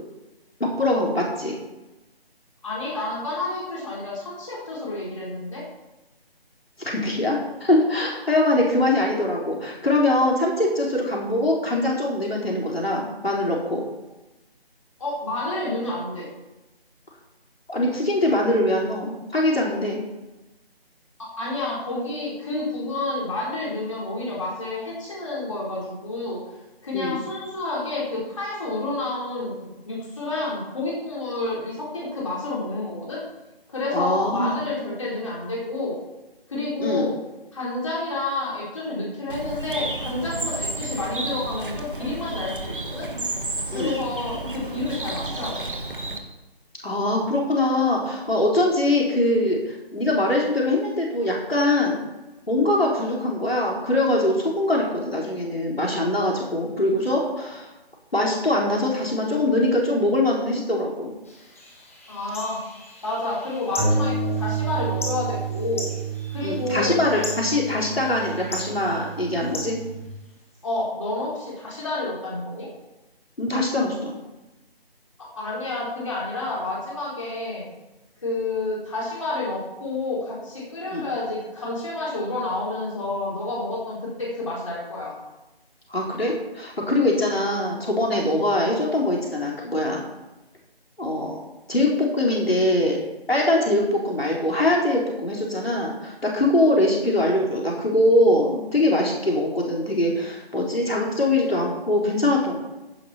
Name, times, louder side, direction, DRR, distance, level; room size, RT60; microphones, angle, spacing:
voice 1, 0.6-1.6 6.8-13.8 17.7-20.0 26.9-27.2 33.9-34.5 36.8-37.1 43.7-44.0 46.8-52.0 52.5-57.7 58.1-61.1 66.4-69.8 73.4-74.1 80.9-81.0 85.9-90.0 91.0-91.4 91.7-93.0 93.3-102.6, left 1 dB, 70° left, -2 dB, 4.1 m, -22 dB
voice 2, 2.6-5.6 15.0-16.3 21.2-26.4 26.8-33.2 33.7-36.0 36.5-37.1 37.5-43.1 43.7-45.7 62.1-62.6 63.0-65.9 66.3-67.0 70.6-72.7 75.2-77.7 78.2-85.1, left 2 dB, 30° left, -5 dB, 4.2 m, -29 dB
Bird, 39.3-46.2, right 2 dB, 55° right, 1.8 m, -31 dB
sound 1, 61.2-70.6, left 2 dB, 15° left, 1.3 m, -39 dB
Bass guitar, 63.8-70.0, right 4 dB, 5° right, 4.3 m, -29 dB
15.0 x 9.5 x 4.4 m, 1.0 s
figure-of-eight pair, 160°, 31 cm